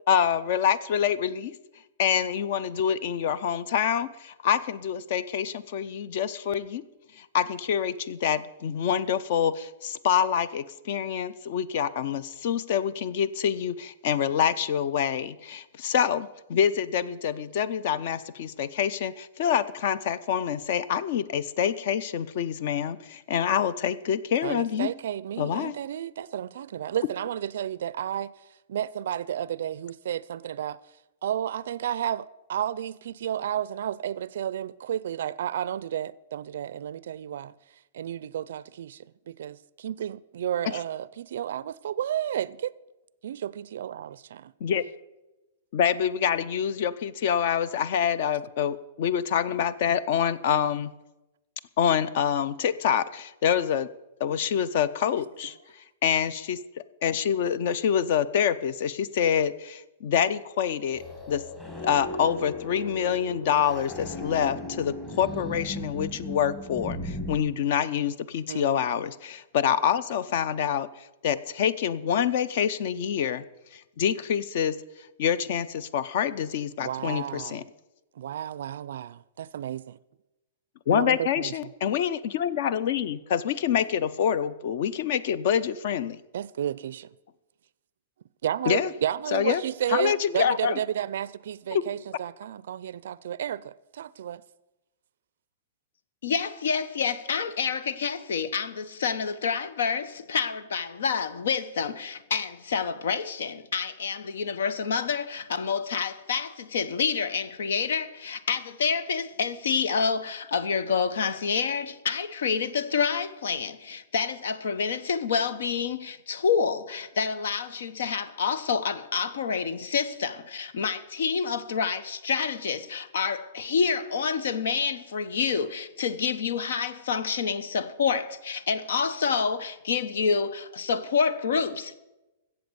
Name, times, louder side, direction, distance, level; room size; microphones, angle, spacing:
voice 1, 0.1-1.5 2.0-6.8 7.2-24.9 25.4-25.7 44.6-44.8 45.7-50.9 51.8-53.9 54.2-55.5 56.0-56.6 57.0-61.4 61.8-70.9 71.2-73.4 73.7-74.8 75.2-77.6 80.9-86.2 88.7-88.9 89.3-89.6 89.9-90.8 91.7-91.8, left 8 dB, 45° left, 0.6 m, -26 dB
voice 2, 24.4-28.3 28.7-30.8 31.2-37.5 37.9-42.7 43.2-44.5 68.5-68.8 76.8-77.6 78.2-80.0 80.9-81.5 86.3-87.1 88.4-94.4, right 10 dB, 65° right, 0.4 m, -32 dB
sound 1, 60.9-67.4, left 2 dB, 15° left, 1.6 m, -36 dB
voice 3, 96.2-132.0, left 6 dB, 85° left, 0.9 m, -28 dB
14.5 x 7.8 x 6.9 m
supercardioid pair, 170°, 0 cm